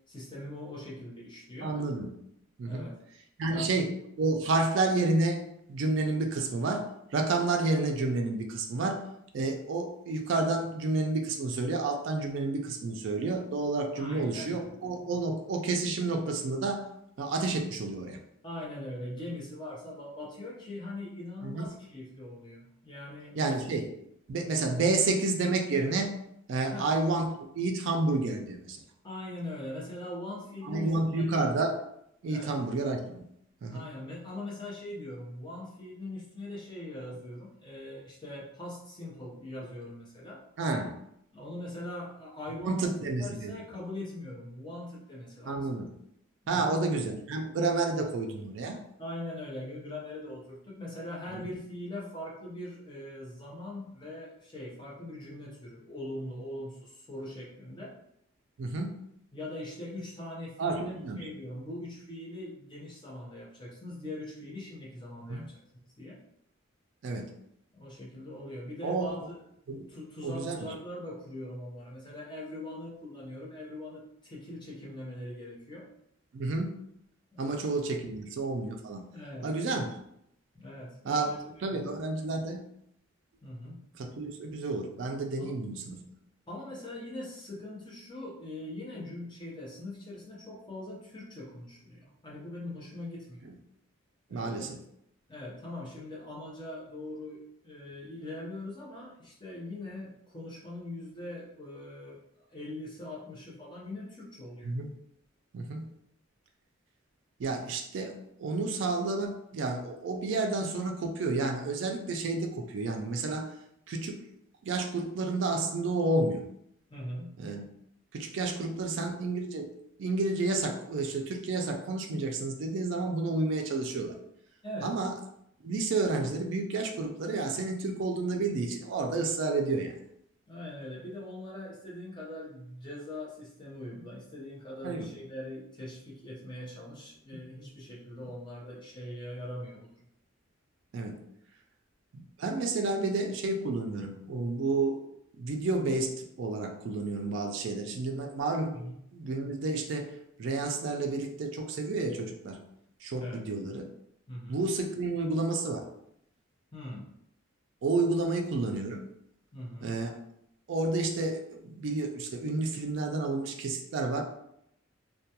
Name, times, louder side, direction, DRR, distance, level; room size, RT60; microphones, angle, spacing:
voice 1, 0.1-1.7 2.6-3.0 3.5-3.7 13.9-14.7 18.4-23.4 26.7-26.9 29.0-31.3 32.3-32.6 33.7-40.4 41.3-42.9 43.2-45.7 46.4-46.8 49.0-58.0 59.3-65.6 66.0-66.2 67.7-69.3 69.9-75.9 77.3-77.7 79.1-79.9 80.5-81.4 81.7-81.8 83.4-83.8 85.4-85.5 86.5-93.5 94.3-94.7 95.3-102.2 102.5-104.7 116.9-117.4 124.6-124.9 130.5-140.0 148.7-148.9 153.2-153.4 154.3-154.6 156.7-157.1 159.5-160.0, left 1 dB, 20° left, -4 dB, 0.6 m, -41 dB
voice 2, 1.6-2.1 2.6-2.8 3.4-3.9 4.2-5.4 5.7-9.0 9.3-16.9 17.2-18.2 21.4-21.7 23.4-23.9 24.3-26.1 26.5-28.8 30.6-31.7 32.2-33.2 33.6-33.8 40.6-40.9 42.6-43.5 45.5-45.9 46.5-48.8 58.6-58.9 60.6-61.3 65.3-65.5 67.0-67.2 68.8-69.1 69.7-69.8 70.2-70.6 76.3-76.7 77.4-79.0 79.4-79.9 81.1-81.3 81.6-82.6 84.0-86.0 94.3-94.8 104.6-104.9 105.5-105.9 107.4-113.5 113.9-114.2 114.6-116.4 117.4-117.6 118.1-119.7 120.0-124.1 124.8-125.1 125.6-129.9 134.8-135.1 140.9-141.2 142.1-145.0 145.4-148.8 149.1-150.1 150.4-152.6 153.0-153.8 154.5-155.8 157.8-159.0 159.8-160.2 160.7-164.2, right 3 dB, 60° right, 3 dB, 0.3 m, -30 dB
2.2 x 2.2 x 2.8 m, 0.76 s
head